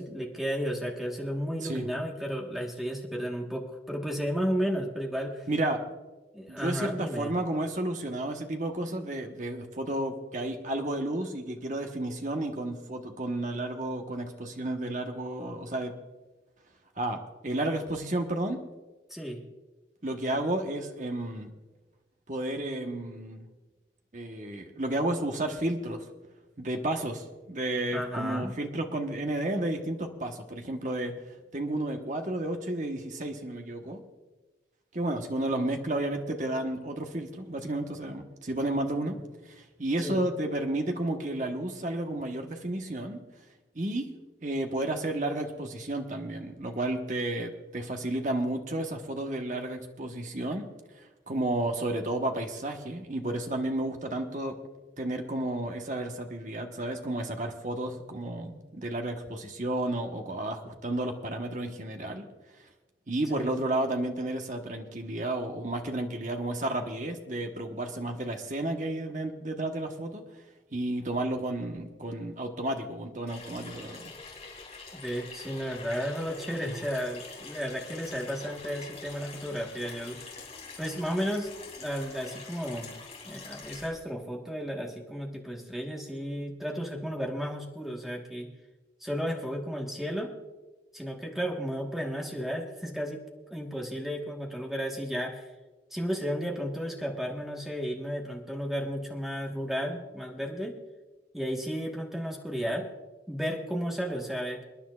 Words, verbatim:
le queda ahí, o sea, queda el cielo muy Sí. iluminado y claro, las estrellas se pierden un poco, pero pues se ve más o menos, pero igual, Mira, eh, yo de ajá, cierta dime, forma, dime. como he solucionado ese tipo de cosas de, de foto que hay algo de luz y que quiero definición y con foto, con a largo, con exposiciones de largo, o sea, de, ah, de larga exposición, perdón, Sí, lo que hago es em, poder, em, eh, lo que hago es usar filtros de pasos, de como ajá, filtros con N D de distintos pasos. Por ejemplo, de, tengo uno de cuatro, de ocho y de dieciséis, si no me equivoco. Que bueno, si uno los mezcla, obviamente te dan otro filtro, básicamente, o sea, si pones más de uno. Y eso te sí, permite como que la luz salga con mayor definición y eh, poder hacer larga exposición también, lo cual te, te facilita mucho esas fotos de larga exposición, como sobre todo para paisaje. Y por eso también me gusta tanto tener como esa versatilidad, ¿sabes? Como de sacar fotos como de larga exposición o, o ajustando los parámetros en general. Y por el otro sí, lado también tener esa tranquilidad, o, o más que tranquilidad, como esa rapidez de preocuparse más de la escena que hay de- detrás de la foto y tomarlo con, con automático, con todo en automático, la verdad. de sí, no, la verdad es algo chévere, o sea, la verdad que le sabe bastante a ese tema de la fotografía, yo, pues más o menos, al- así como eh, esa astrofoto, de la- así como tipo estrella, sí trato de usar como un lugar más oscuro, o sea, que solo enfoque como el cielo, sino que claro, como vivo pues en una ciudad, es casi imposible como encontrar un lugar así ya. Sí me gustaría un día de pronto escaparme, no sé, irme de pronto a un lugar mucho más rural, más verde, y ahí sí de pronto en la oscuridad ver cómo sale, o sea, ver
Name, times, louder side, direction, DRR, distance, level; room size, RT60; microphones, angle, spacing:
voice 1, 0.0-5.5 6.3-7.3 19.1-19.4 27.9-28.5 40.0-40.3 63.3-63.5 74.9-80.4 80.8-81.5 81.8-82.9 83.2-88.5 89.0-90.3 90.9-93.2 93.5-95.5 95.9-100.8 101.3-102.9 103.3-104.6, equal, ahead, 0 dB, 1.4 m, -33 dB
voice 2, 5.5-5.8 6.5-15.9 17.0-18.6 20.0-21.5 22.3-23.5 24.1-26.0 26.6-31.1 31.5-34.0 34.9-39.2 39.5-43.2 43.7-44.1 44.4-50.7 51.3-54.6 55.0-62.2 63.1-70.2 70.7-74.1, right 1 dB, 45° right, 4 dB, 1.2 m, -32 dB
Water tap faucet / Sink (filling or washing), 73.3-83.9, left 4 dB, 40° left, 3.0 m, -45 dB
28.5 x 10.0 x 2.4 m, 1.2 s
head